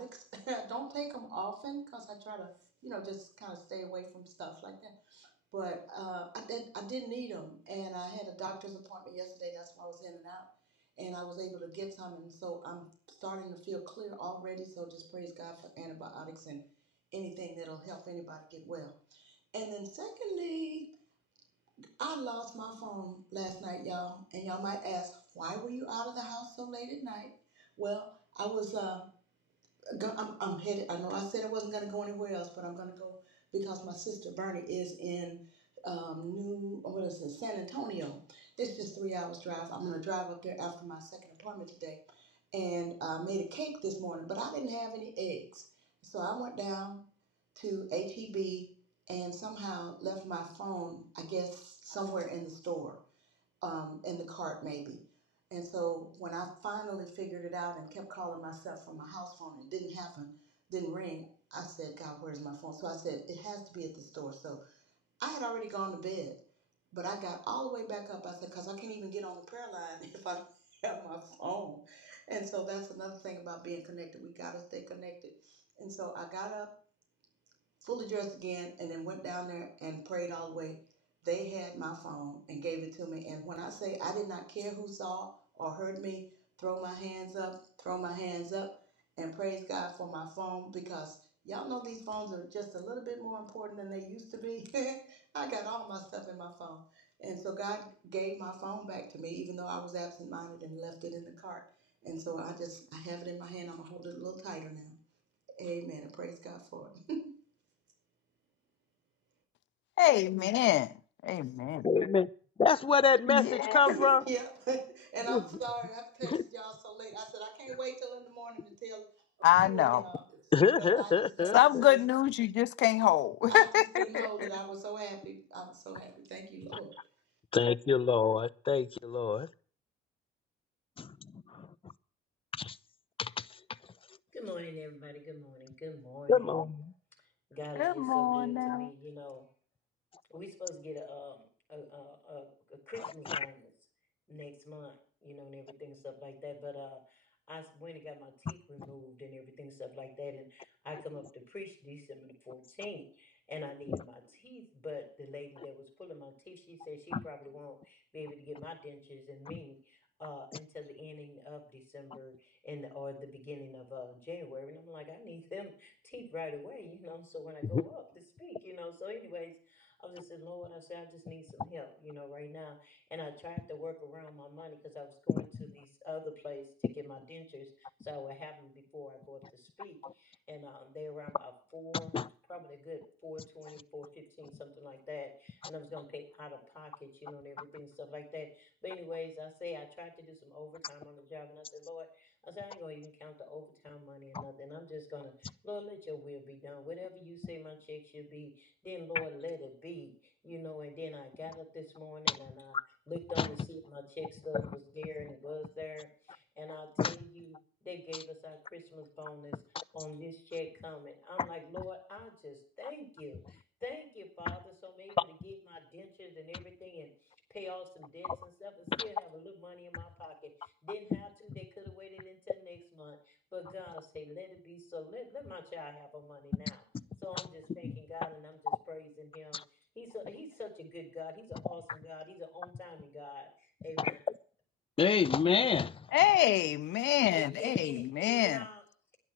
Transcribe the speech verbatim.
I don't take them often because I try to, you know, just kind of stay away from stuff like that. But uh, I, did, I didn't need them, and I had a doctor's appointment yesterday. That's why I was in and out, and I was able to get some, and so I'm starting to feel clear already. So just praise God for antibiotics and anything that'll help anybody get well. And then secondly, I lost my phone last night, y'all, and y'all might ask, why were you out of the house so late at night? Well, I was. Uh, I'm, I'm headed. I know I said I wasn't going to go anywhere else, but I'm going to go because my sister Bernie is in um, New, what is it, San Antonio. It's just three hours drive. I'm going to drive up there after my second appointment today, and I uh, made a cake this morning, but I didn't have any eggs, so I went down to H E B and somehow left my phone, I guess, somewhere in the store, um, in the cart maybe. And so when I finally figured it out and kept calling myself from my house phone and it didn't happen, didn't ring, I said, God, where's my phone? So I said, it has to be at the store. So I had already gone to bed, but I got all the way back up. I said, because I can't even get on the prayer line if I don't have my phone. And so that's another thing about being connected. We got to stay connected. And so I got up, fully dressed again, and then went down there and prayed all the way. They had my phone and gave it to me. And when I say I did not care who saw or heard me, throw my hands up, throw my hands up, and praise God for my phone, because y'all know these phones are just a little bit more important than they used to be. I got all my stuff in my phone. And so God gave my phone back to me, even though I was absent-minded and left it in the cart. And so I just, I have it in my hand. I'm going to hold it a little tighter now. Amen. And praise God for it. Amen. Amen. Amen. That's where that message come Yeah. from. Yep. And I'm sorry, I texted y'all so late. I said I can't wait till in the morning to tell I you and know. y'all. But I just had to Some good say, news you just can't hold. I just couldn't hold it. I was so happy. I was so happy. Thank you, Lord. Thank you, Lord. Thank you, Lord. Good morning, everybody. Good morning. Good morning. Good morning. God Good is so morning. good to me. You know, we're supposed to get a um, a, a, a Christmas bonus next month, you know, and everything, stuff like that. But uh, I went and got my teeth removed and everything, stuff like that. And I come up to preach December the fourteenth, and I need my teeth. But the lady that was pulling my teeth, she said she probably won't be able to get my dentures and me uh, until the ending of December and or the beginning of uh, January. And I'm like, I need them teeth right away, you know, so when I go up to speak, you know. So anyways, I was just saying, Lord, I said, I just need some help, you know, right now. And I tried to work around my money because I was going to these other places to get my dentures, so I would have them before I go up to speak. And um, they're around about four, probably a good four twenty, four fifteen, something like that. And I was going to pay out of pocket, you know, and everything, stuff like that. But anyways, I say I tried to do some overtime on the job, and I said, Lord, I said, I ain't going to even count the overtime money or nothing. I'm just going to, Lord, let your will be done. Whatever you say my check should be, then, Lord, let it be, you know. And then I got up this morning, and I looked on to see if my check stub was there, and it was there. And I'll tell you, they gave us our Christmas bonus on this check coming. I'm like, Lord, I just thank you. Thank you, Father. So I'm able to get my dentures and everything and pay off some debts and stuff and still have a little money in my pocket. Didn't have to. They could have waited until next month. But God said, let it be so. Let, let my child have her money now. So I'm just thanking God, and I'm just praising him. He's a, he's such a good God. He's an awesome God. He's an on-timing God. Amen. Amen. Amen. And, and, Amen. And,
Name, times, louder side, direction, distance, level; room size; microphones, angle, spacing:
voice 1, 0.0-2.5 2.8-10.4 11.0-12.8 13.2-16.6 17.1-20.9 21.8-27.3 27.6-28.1 28.3-29.1 29.8-35.4 35.8-45.6 46.0-47.0 47.5-48.7 49.1-53.0 53.6-55.0 55.5-60.3 60.7-64.7 65.2-66.4 66.9-70.4 70.8-76.7 77.8-80.8 81.2-86.2 86.6-88.7 89.2-91.2 91.4-96.8 97.2-101.6 102.0-104.9 105.6-107.3 113.9-119.1 119.6-120.2 120.8-121.6 121.9-122.0 123.5-126.9, right 4 dB, 65° right, 5.2 m, -40 dB
voice 2, 110.0-110.9 111.3-111.8 113.3-113.8 119.4-120.0 121.5-124.5 137.8-138.9 236.1-238.6, left 15 dB, 65° left, 0.7 m, -26 dB
voice 3, 111.8-112.3 112.6-114.2 115.3-115.4 116.2-116.4 120.5-121.6 126.7-126.8 127.5-129.5 131.0-131.1 131.3-131.4 132.6-132.8 133.2-133.5 136.3-136.9 143.3-143.4 153.9-154.0 157.1-157.2 159.5-159.6 167.7-167.8 175.3-175.4 182.1-182.3 194.3-194.4 203.4-203.5 207.0-207.1 209.7-209.8 227.8-227.9 229.5-229.6 234.0-234.1 235.0-236.0, left 6 dB, 30° left, 0.7 m, -27 dB
voice 4, 134.3-136.7 137.2-139.5 140.3-143.7 144.3-168.0 168.4-182.2 182.5-202.7 203.1-209.6 209.9-226.8 227.2-234.2 237.3-238.8, left 3 dB, 10° left, 6.5 m, -46 dB
11.5 x 11.5 x 6.1 m
supercardioid pair, 70°, 20 cm